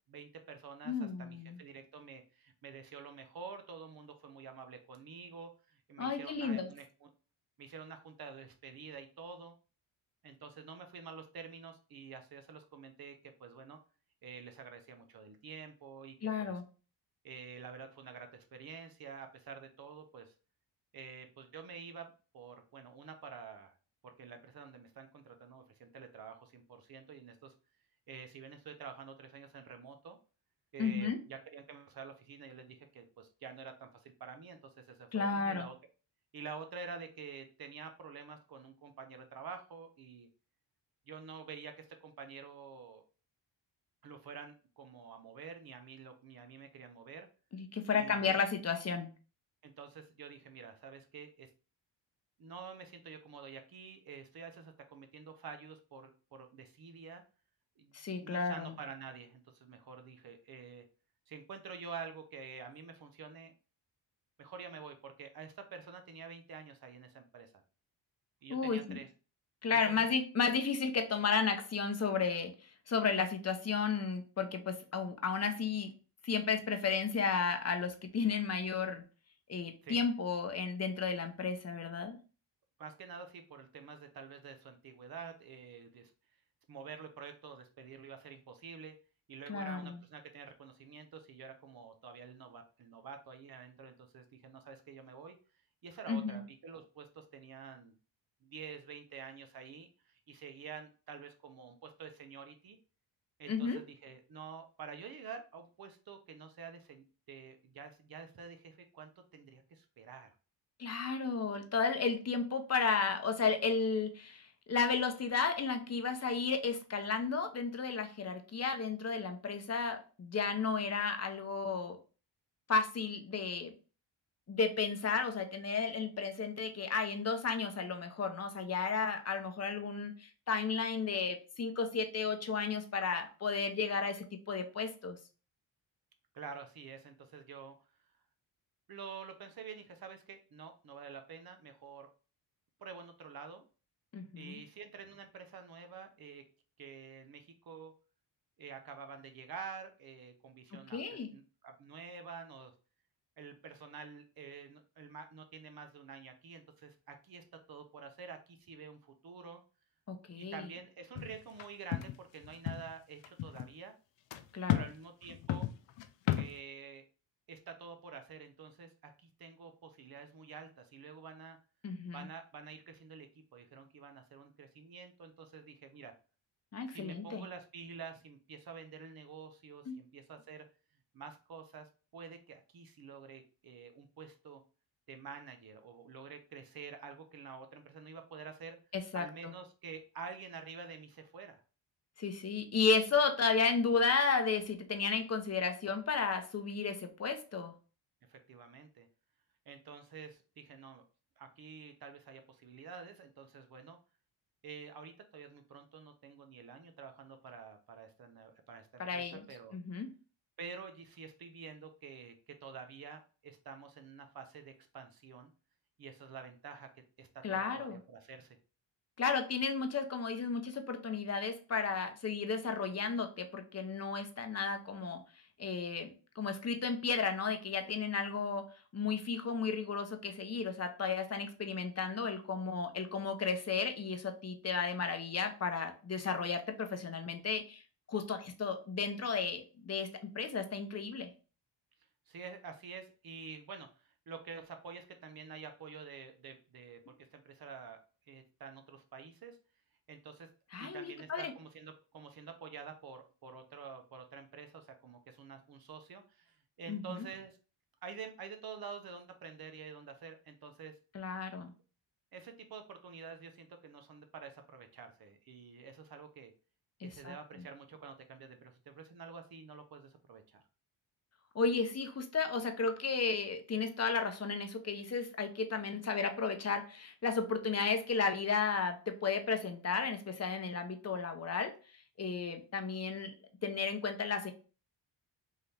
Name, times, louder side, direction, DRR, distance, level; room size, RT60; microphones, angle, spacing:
voice 1, 0.1-7.1 7.6-9.5 10.2-13.8 14.2-16.6 17.2-20.3 20.9-23.7 24.0-27.5 28.1-30.2 30.7-35.8 36.3-40.3 41.1-43.0 44.0-47.3 47.9-48.4 49.6-51.5 52.4-57.2 57.8-60.8 61.3-63.5 64.4-67.5 68.4-69.1 69.7-70.1 79.8-80.1 82.8-86.1 86.7-89.0 89.3-95.4 95.8-97.9 98.4-102.8 103.4-110.3 136.3-137.8 138.9-142.1 142.8-143.6 144.4-146.4 146.8-147.9 148.6-152.7 153.4-159.6 160.4-163.9 164.7-165.7 166.4-167.0 167.5-171.6 172.1-176.1 176.9-180.7 181.1-184.6 185.1-188.8 189.1-191.6 198.3-199.1 199.7-201.0 201.4-204.0 204.6-209.8 210.6-215.5 216.0-216.9 217.2-218.6 242.3-248.0 248.3-249.6 250.1-250.5 250.8-257.6 258.0-261.0 262.3-266.5 267.0-270.6, right 6 dB, 50° right, 7 dB, 0.9 m, -49 dB
voice 2, 0.9-1.6 6.0-6.7 16.2-16.6 30.8-31.2 35.1-35.7 47.5-49.1 57.9-58.7 68.5-69.0 69.6-75.9 76.2-79.0 79.5-82.2 89.5-90.0 96.1-96.4 103.5-103.8 110.8-122.0 122.7-123.7 124.5-135.2 144.1-144.6 150.9-151.3 160.1-160.6 164.5-164.8 171.8-172.3 176.7-177.4 179.9-180.0 188.9-189.5 192.2-197.7 209.0-209.4 209.7-210.1 217.4-218.0 219.2-225.2 225.6-228.7 228.9-237.8 238.1-240.1 240.3-241.3 250.7-251.5 256.9-257.3 261.1-261.7 267.0-267.3 271.5-281.7 282.2-283.3 283.6-284.5, left 5 dB, 35° left, 6 dB, 0.8 m, -33 dB
sound 1, 161.2-161.6 161.9-162.2 162.4-162.9 163.2-163.7 164.3-164.4 164.7-164.9 165.2-166.6, left 13 dB, 70° left, 0.6 m, -34 dB
3.8 x 2.7 x 3.3 m, 0.35 s
cardioid pair, 65°, 47 cm